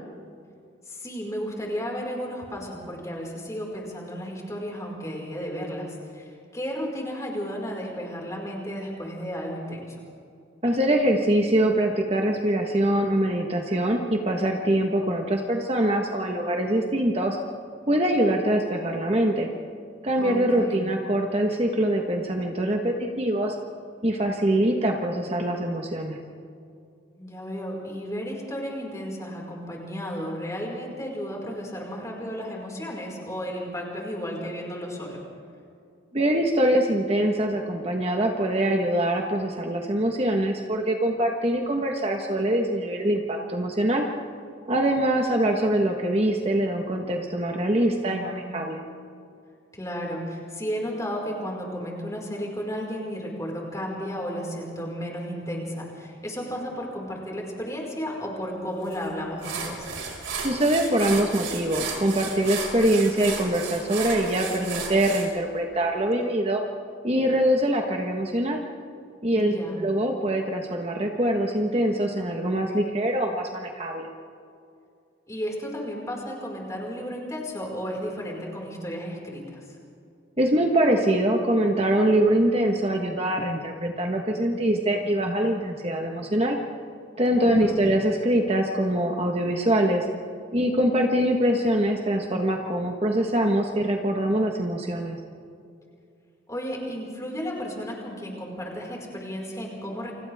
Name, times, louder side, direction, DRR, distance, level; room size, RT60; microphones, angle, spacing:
voice 1, 0.9-10.0 20.2-20.8 27.2-35.2 48.0-48.6 49.7-59.9 69.3-69.8 75.3-79.8 87.4-87.8 96.5-100.1, equal, 15° left, -2 dB, 5.3 m, -33 dB
voice 2, 10.6-17.4 17.9-19.5 20.0-23.5 24.0-26.2 36.1-44.1 44.7-48.8 60.4-66.6 67.0-68.6 69.2-69.5 69.8-74.1 80.4-86.6 87.2-90.1 90.5-95.2, right 1 dB, 30° right, 2 dB, 1.4 m, -23 dB
sound 1, 58.9-59.0 59.4-65.3, right 5 dB, 85° right, 5.8 m, -33 dB
30.0 x 26.0 x 3.6 m, 2.5 s
head